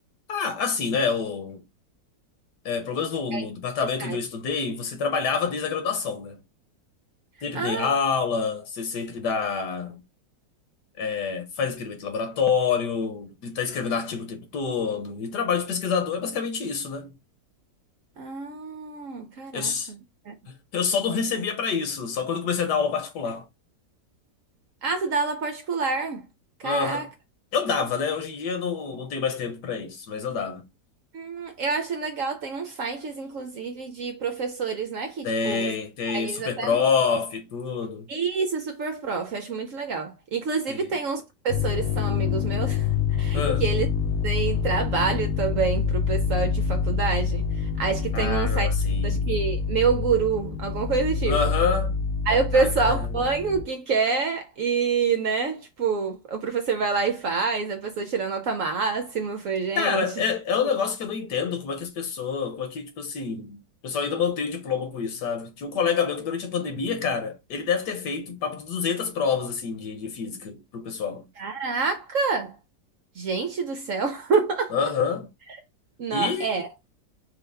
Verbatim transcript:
Ah, assim, né? O, é, pelo menos no, no departamento onde eu estudei, você trabalhava desde a graduação, né? Sempre tem Ah, aula, você sempre dá, é, faz experimento em laboratório, está escrevendo artigo o tempo todo. E trabalho de pesquisador é basicamente isso, né? ah, Eu, caraca. s- eu só não recebia para isso, só quando eu comecei a dar aula particular. Ah, tu dá aula particular. Aham. Caraca. Eu dava, né? Hoje em dia eu não, não tenho mais tempo para isso, mas eu dava. Hum, eu acho legal, tem uns sites, inclusive, de professores, né? Que, tipo, Tem, tem o eles Super até. Prof e tudo. Isso, super prof, eu acho muito legal. Inclusive, Sim. tem uns professores que são amigos meus, que Ah, eles têm trabalho também pro pessoal de faculdade. Acho que tem um ah, site, acho sim. que Meu Guru, alguma coisa do tipo. Aham. Aí o pessoal Bacana. põe o que quer e, né, tipo, o professor vai lá e faz, a pessoa tira nota máxima. Foi, Cara, gente. é, é um negócio que eu não entendo como é que as pessoas, como é que, tipo assim, o pessoal ainda mantém o diploma com isso, sabe? Tinha um colega meu que durante a pandemia, cara, ele deve ter feito papo de duzentas provas, assim, de, de física pro pessoal. Caraca! Gente do céu! Aham. Não, E, é.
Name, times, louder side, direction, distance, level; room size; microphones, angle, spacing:
voice 1, 0.3-1.6 2.6-6.4 7.4-10.0 11.0-17.1 19.5-19.9 20.5-23.4 26.6-27.1 27.5-30.6 35.2-38.1 40.7-40.9 43.3-43.7 48.1-49.2 51.3-52.0 52.5-53.1 59.7-71.3 74.7-75.3 76.1-76.6, left 6 dB, 75° left, 1.6 m, -27 dB
voice 2, 7.5-7.9 18.2-20.0 20.2-20.4 21.3-21.4 24.8-26.3 26.6-27.1 31.1-35.7 36.1-36.8 38.1-42.9 43.2-43.9 44.2-48.7 49.0-51.4 52.3-60.0 71.4-72.6 73.2-74.9 76.0-76.7, right 5 dB, 65° right, 0.9 m, -27 dB
sound 1, 41.5-53.6, left 6 dB, 55° left, 1.0 m, -26 dB
4.1 x 3.3 x 3.3 m
omnidirectional pair, 1.8 m